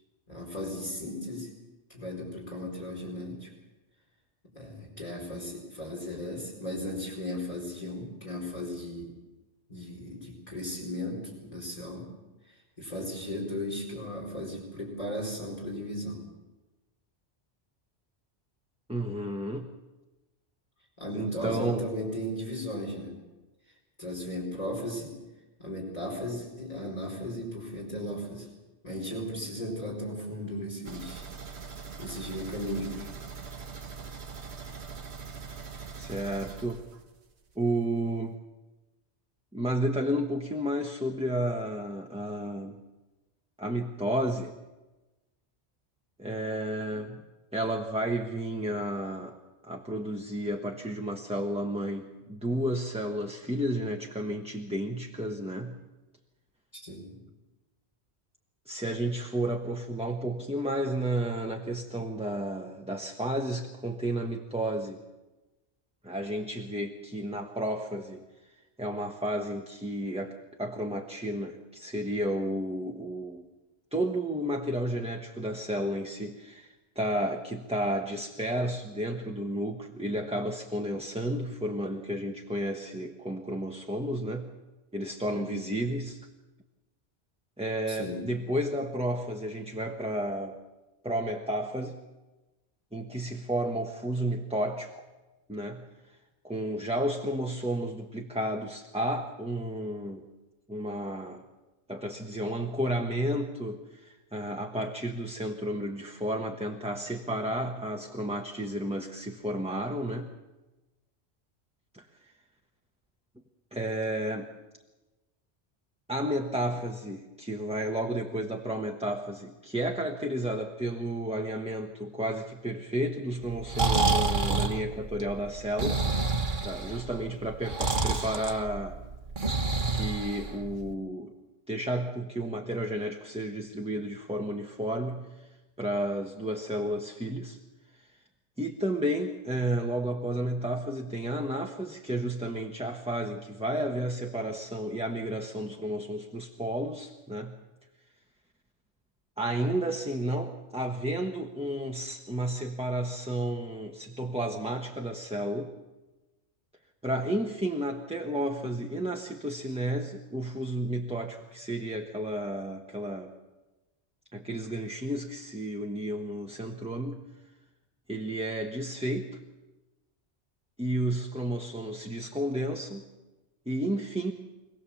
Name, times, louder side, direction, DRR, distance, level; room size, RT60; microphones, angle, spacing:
voice 1, 0.3-1.5 1.9-3.5 4.5-9.1 9.7-12.1 12.8-16.2 21.0-23.1 24.0-25.2 25.6-28.5 28.8-31.3 32.0-33.1 56.7-57.2 85.4-85.6 87.9-88.2, left 1 dB, 35° left, -3 dB, 4.8 m, -36 dB
voice 2, 18.9-19.7 21.1-21.9 36.0-36.9 37.5-38.4 39.5-42.8 43.6-44.6 46.2-47.2 47.5-49.4 49.6-55.8 58.7-65.0 66.0-73.4 73.9-84.5 84.9-86.2 87.6-90.6 91.0-92.0 92.9-95.1 95.5-96.2 96.4-100.3 100.7-101.4 101.9-110.3 111.9-112.3 113.7-114.5 116.1-126.0 126.6-129.0 129.9-131.4 131.7-137.6 137.9-138.1 138.6-147.6 149.4-155.7 157.0-163.3 164.3-167.3 168.1-169.4 170.8-173.0 173.7-174.3, right 1 dB, 5° right, 2 dB, 1.2 m, -32 dB
sound 1, 30.8-37.5 37.8-37.9 38.3-38.4, right 5 dB, 75° right, 1.5 m, -42 dB
Breathing, 123.5-130.9, right 3 dB, 45° right, 1.5 m, -28 dB
26.0 x 18.0 x 7.2 m, 1.1 s
omnidirectional pair, 1.1 m